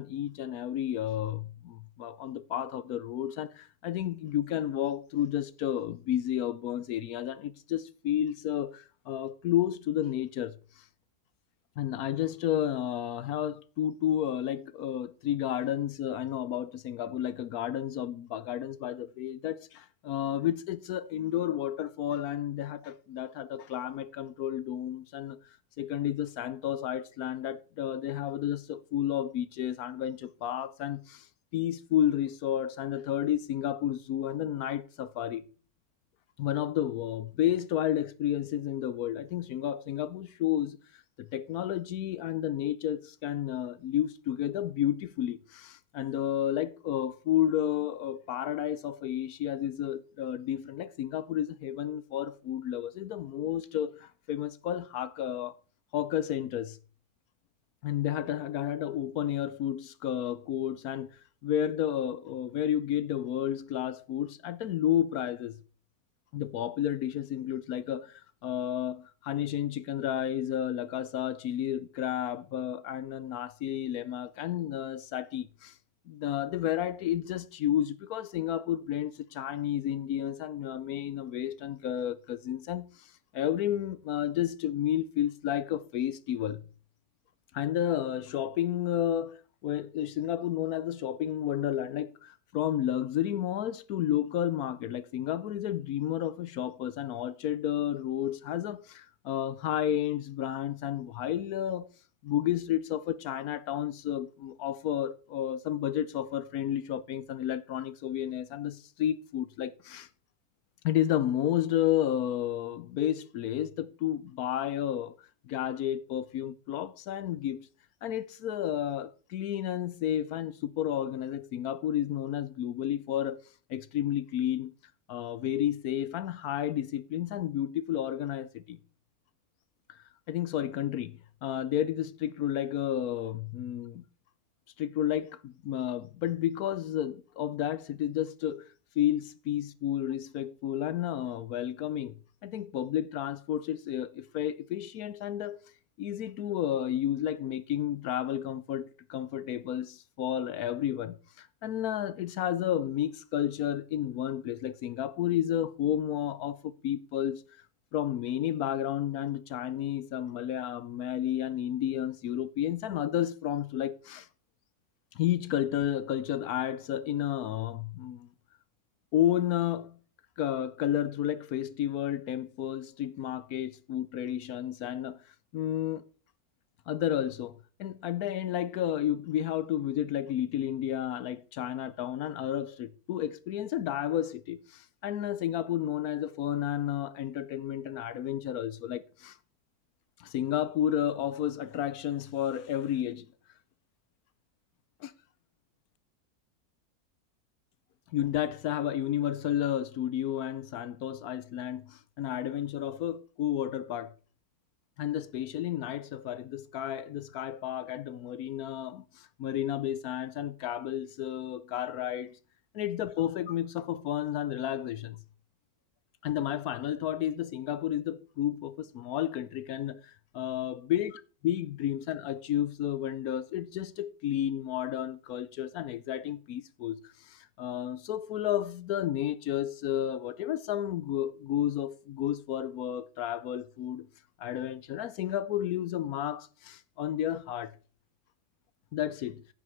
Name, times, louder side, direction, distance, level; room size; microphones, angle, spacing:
voice 1, 0.0-10.6 11.8-25.4 25.8-31.3 31.5-35.4 36.4-55.5 55.9-56.8 57.8-65.5 66.3-75.7 76.1-83.1 83.3-86.6 87.5-101.9 102.2-110.1 110.8-115.2 115.5-117.7 118.0-123.4 123.7-124.7 125.1-128.8 129.9-130.0 130.3-134.1 134.8-138.7 139.0-142.2 142.4-145.6 146.0-157.4 157.9-164.3 165.1-168.3 169.1-170.0 170.4-175.2 175.5-176.1 176.9-189.4 190.2-193.3 195.0-195.1 198.1-204.1 205.0-212.4 212.7-215.2 216.2-221.1 221.4-234.1 234.4-237.8 238.9-239.4, left 11 dB, 75° left, 1.1 m, -31 dB
9.6 x 7.9 x 5.5 m
omnidirectional pair, 1.6 m